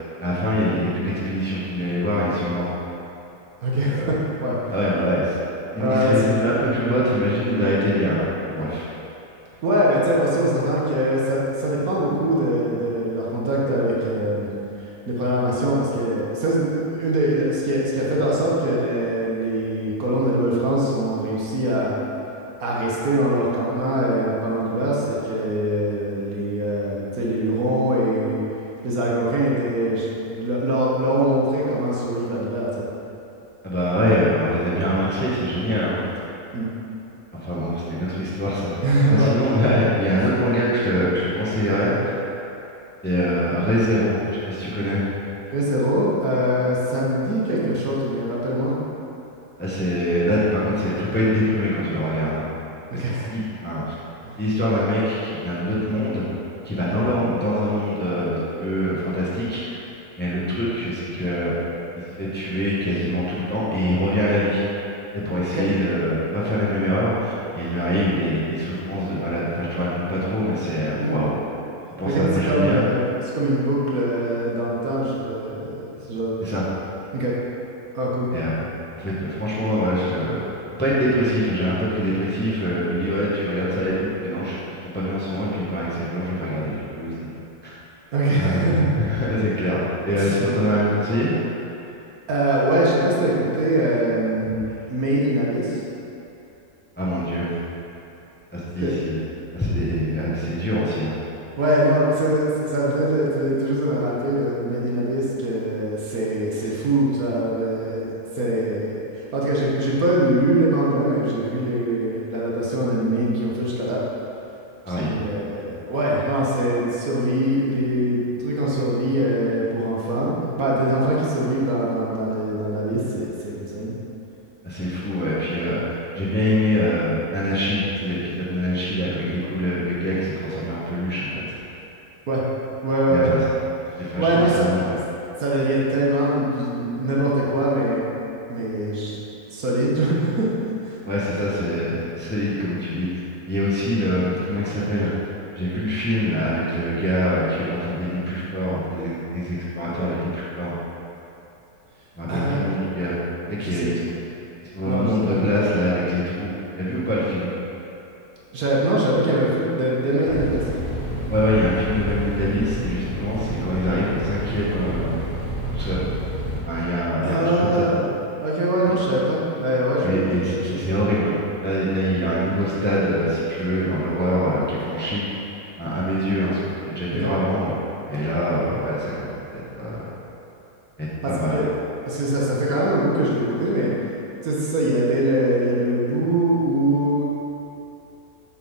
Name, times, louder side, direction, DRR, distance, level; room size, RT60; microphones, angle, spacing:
voice 1, 0.2-2.7 3.8-4.1 4.7-5.4 5.7-8.8 33.6-36.0 37.3-38.8 39.1-42.1 43.0-45.1 49.6-52.5 52.9-53.0 53.3-53.9 54.4-56.2 56.6-59.8 60.2-61.5 61.9-64.6 65.1-71.4 71.9-72.8 76.4-76.6 78.3-78.6 79.0-80.4 80.8-87.7 88.4-91.3 94.4-94.5 97.0-97.5 98.5-99.2 99.5-101.2 114.8-115.1 124.6-131.4 133.1-133.4 134.0-134.9 141.0-143.2 143.5-145.3 145.5-150.8 152.2-153.2 153.5-154.1 154.6-157.5 161.3-165.2 165.7-166.1 166.6-167.9 168.9-169.0 170.0-175.2 175.8-176.6 176.8-180.0 181.0-181.7, equal, 10° left, -8 dB, 0.9 m, -24 dB
voice 2, 3.6-4.6 5.8-6.3 9.6-14.5 15.1-21.9 22.6-28.4 28.8-32.9 36.5-36.7 38.8-39.3 45.5-48.7 53.0-53.3 54.2-54.3 65.5-65.6 71.0-71.2 72.0-73.1 73.3-76.3 77.1-77.3 77.9-78.3 88.1-88.9 90.1-90.5 92.3-94.6 94.9-95.8 98.8-98.9 101.6-108.1 108.4-109.0 109.3-114.0 114.9-123.9 132.3-132.4 132.8-133.3 133.9-134.7 135.4-138.0 138.5-139.2 139.5-140.5 140.8-141.0 152.3-152.7 153.6-153.9 154.8-155.4 158.5-160.6 167.2-168.1 168.4-170.8 177.1-177.3 181.2-181.7 182.0-183.9 184.4-187.3, right 1 dB, 70° right, -5 dB, 1.6 m, -22 dB
sound 1, 160.3-166.6, right 1 dB, 40° left, 1.5 m, -29 dB
6.6 x 5.7 x 3.6 m, 2.8 s
omnidirectional pair, 1.6 m